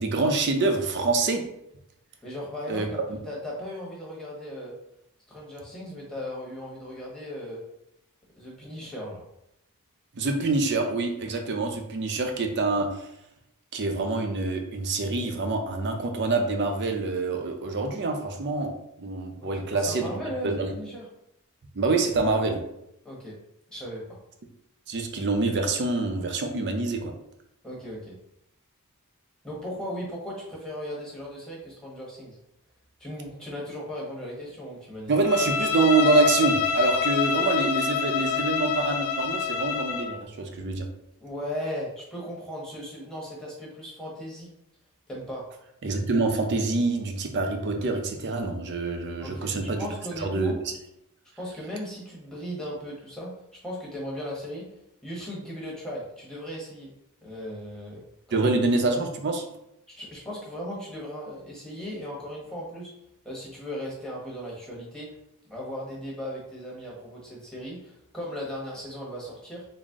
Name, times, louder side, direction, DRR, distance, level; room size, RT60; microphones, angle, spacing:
voice 1, 0.0-1.4 2.7-3.2 10.2-13.0 13.7-20.1 20.4-20.7 21.7-22.6 24.9-27.1 35.1-40.9 45.8-49.9 50.2-50.7 58.3-59.4, right 3 dB, 50° right, 4 dB, 0.5 m, -26 dB
voice 2, 2.2-4.7 5.3-7.6 8.4-9.2 19.4-21.1 23.0-23.3 23.7-24.0 27.6-28.2 29.4-32.4 33.0-35.1 41.2-44.5 45.1-45.4 49.2-50.6 51.4-53.3 53.6-54.7 55.0-56.9 57.2-58.0 58.3-58.5 59.9-62.9 63.2-65.1 65.4-69.6, equal, 5° left, -5 dB, 1.0 m, -37 dB
Bowed string instrument, 35.3-40.2, left 6 dB, 90° left, 0.3 m, -26 dB
3.9 x 2.0 x 3.5 m, 0.81 s
head